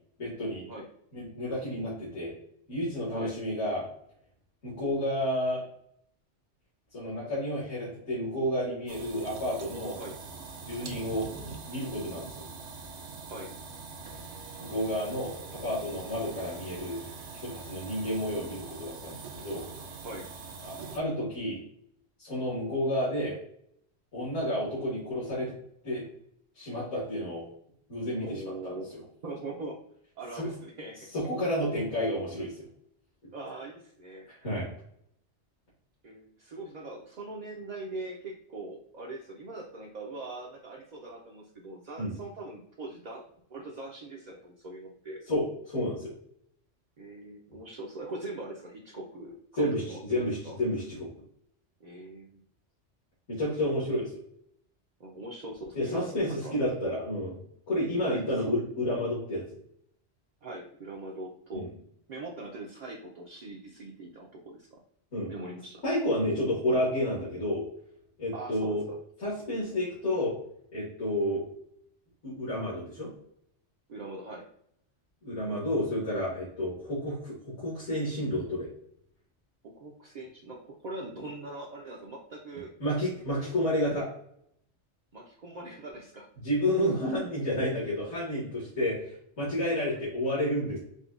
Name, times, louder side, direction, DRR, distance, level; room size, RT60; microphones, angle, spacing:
voice 1, 0.2-0.7 1.1-2.3 2.7-3.9 4.6-5.6 6.9-10.0 10.7-11.3 11.7-12.5 14.6-17.1 17.4-19.7 20.6-21.6 22.2-23.4 24.1-25.5 25.8-26.1 26.6-27.4 27.9-29.0 30.3-30.5 31.1-32.5 34.3-34.7 42.0-42.1 45.3-46.1 49.6-51.1 53.3-54.1 55.8-57.4 57.7-59.4 61.5-61.7 65.1-65.3 65.8-67.6 68.2-68.8 69.2-70.4 70.7-71.4 72.2-73.1 75.2-78.7 82.8-84.1 86.4-90.8, left 1 dB, 70° left, -9 dB, 1.7 m, -30 dB
sound 1, 8.9-21.0, right 4 dB, 70° right, 0.9 m, -43 dB
voice 2, 28.2-29.8 30.2-31.1 33.3-34.3 36.0-45.2 47.0-50.6 51.8-52.4 55.0-56.6 58.0-58.5 60.4-61.7 62.1-64.8 65.3-65.8 68.3-69.0 73.9-74.5 79.6-82.7 85.1-86.3, right 2 dB, 55° right, -2 dB, 0.4 m, -42 dB
5.0 x 2.2 x 2.4 m, 0.69 s
omnidirectional pair, 1.2 m